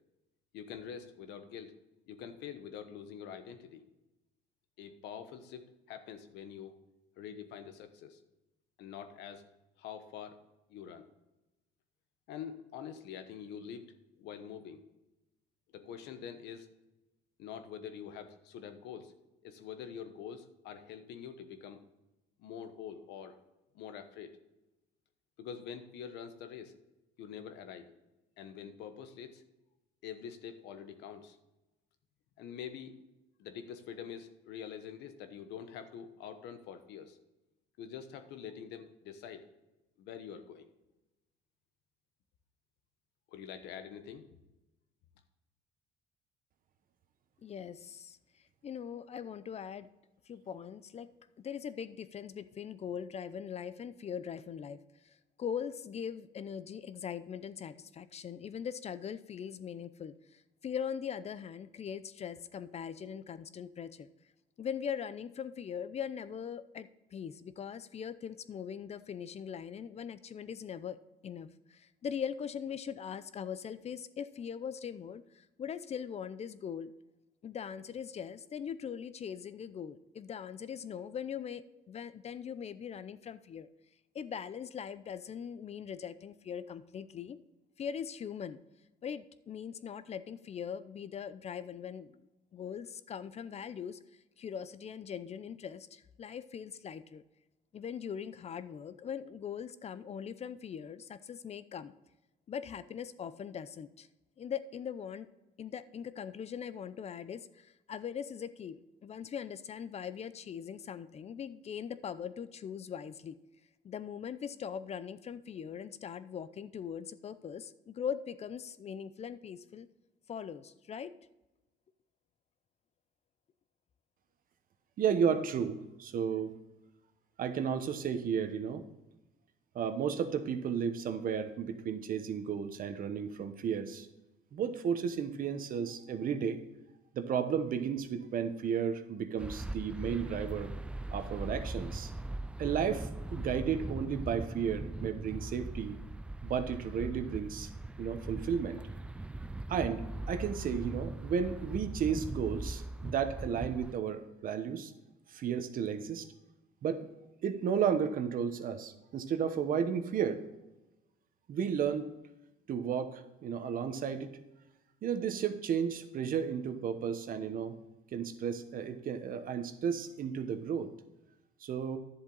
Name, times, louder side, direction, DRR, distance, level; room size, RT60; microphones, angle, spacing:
voice 1, 0.5-1.7 2.1-3.8 4.8-6.8 7.2-8.2 8.8-9.4 9.8-10.4 10.7-11.1 12.3-14.8 15.7-16.7 17.4-19.1 19.4-21.8 22.4-23.4 23.7-24.4 25.4-26.7 27.2-27.9 28.4-29.4 30.0-31.4 32.4-33.0 33.4-37.2 37.8-39.5 40.0-40.6 43.3-44.3, left 8 dB, 85° left, 8 dB, 1.1 m, -45 dB
voice 2, 47.4-48.2 48.6-49.9 50.3-51.1 51.4-64.1 64.6-71.0 71.2-76.9 77.4-83.7 84.1-87.4 87.8-88.6 89.0-92.2 92.5-94.0 94.4-97.2 97.7-101.9 102.5-104.1 104.4-105.3 105.6-113.4 113.8-119.9 120.3-121.1, left 8 dB, 40° left, 15 dB, 0.6 m, -41 dB
voice 3, 125.0-126.5 127.4-128.8 129.7-134.1 134.5-136.6 137.1-140.7 141.1-142.1 142.6-146.0 146.4-147.7 148.0-148.8 149.7-154.9 155.3-156.3 156.8-157.1 157.4-160.4 161.5-162.1 162.7-164.3 165.0-167.8 168.1-170.9 171.6-172.0, right 7 dB, 55° right, 9 dB, 1.1 m, -33 dB
sound 1, 139.4-153.9, right 2 dB, 5° right, 0.3 m, -40 dB
11.0 x 7.4 x 4.0 m, 0.99 s
cardioid pair, 110°, 17 cm